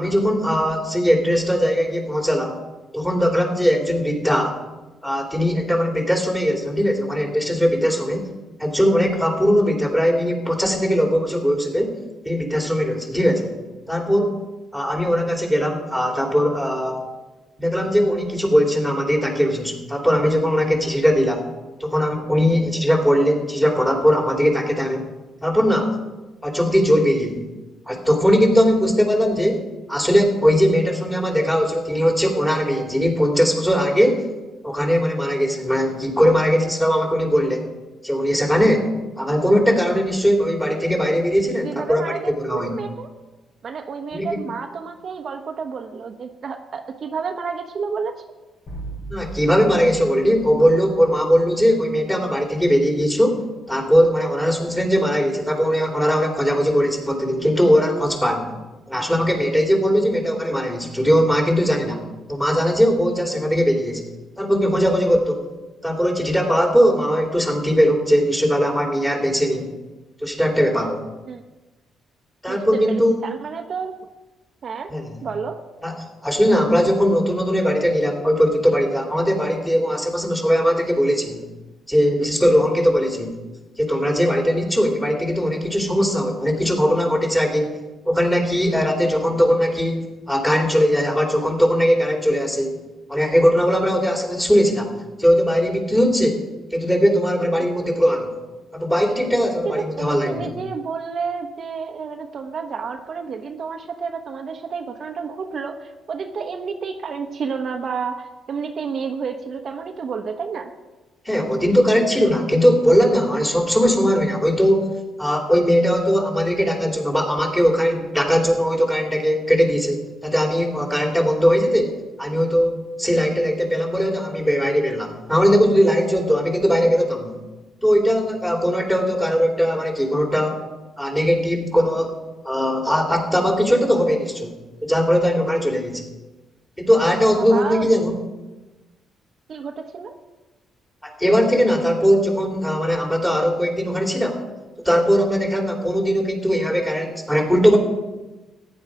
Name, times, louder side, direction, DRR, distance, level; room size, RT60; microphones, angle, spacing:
voice 1, 0.0-2.6 2.9-4.5 5.0-8.3 8.6-11.9 12.2-13.6 13.9-14.4 14.7-17.0 17.6-21.4 21.8-25.1 25.4-26.0 26.4-27.4 27.9-29.6 29.9-34.2 34.6-37.6 38.0-38.9 39.2-42.8 44.1-44.4 49.1-53.4 53.7-58.5 58.9-62.0 62.3-64.0 64.4-65.4 65.8-69.7 70.2-71.0 72.4-73.1 74.9-75.0 75.8-75.9 76.2-81.4 81.9-83.3 83.8-87.7 88.1-92.8 93.1-94.9 95.2-96.4 96.7-98.3 98.7-100.5 111.2-114.9 115.2-121.9 122.2-127.4 127.8-130.5 131.0-132.1 132.4-134.5 134.8-136.0 136.8-138.2 141.0-144.4 144.8-147.8, equal, 10° left, 1 dB, 3.2 m, -19 dB
voice 2, 41.6-43.1 43.6-48.2 71.3-71.4 72.5-74.1 74.6-74.9 75.2-75.6 99.6-110.7 137.4-138.0 139.5-140.2, right 5 dB, 50° right, 5 dB, 1.0 m, -30 dB
sound 1, 48.7-51.5, right 2 dB, 55° left, 5.2 m, -37 dB
14.5 x 10.0 x 5.0 m, 1.1 s
cardioid pair, 90°, 0 cm